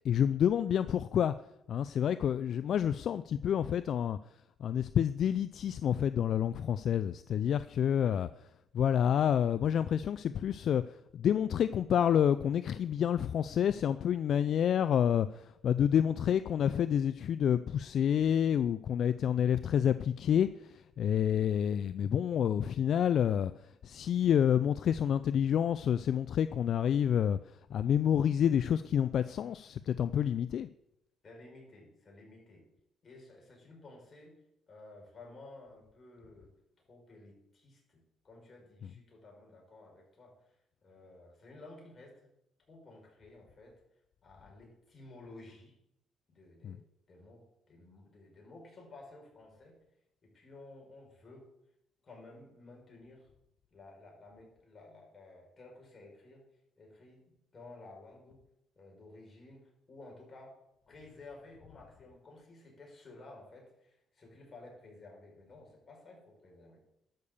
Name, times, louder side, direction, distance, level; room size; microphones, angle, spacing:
voice 1, 0.0-1.3 1.7-4.2 4.6-8.3 8.7-23.5 23.8-27.4 27.7-30.7 46.6-46.8, left 9 dB, 60° left, 0.4 m, -28 dB
voice 2, 31.2-32.7 33.0-34.4 34.7-36.5 36.9-42.3 42.7-43.8 44.2-45.8 46.3-49.8 50.2-51.5 52.0-53.3 53.7-56.4 56.8-58.4 58.8-60.6 60.9-66.8, left 2 dB, 35° left, 5.6 m, -54 dB
12.0 x 6.6 x 7.1 m
cardioid pair, 100°, 0 cm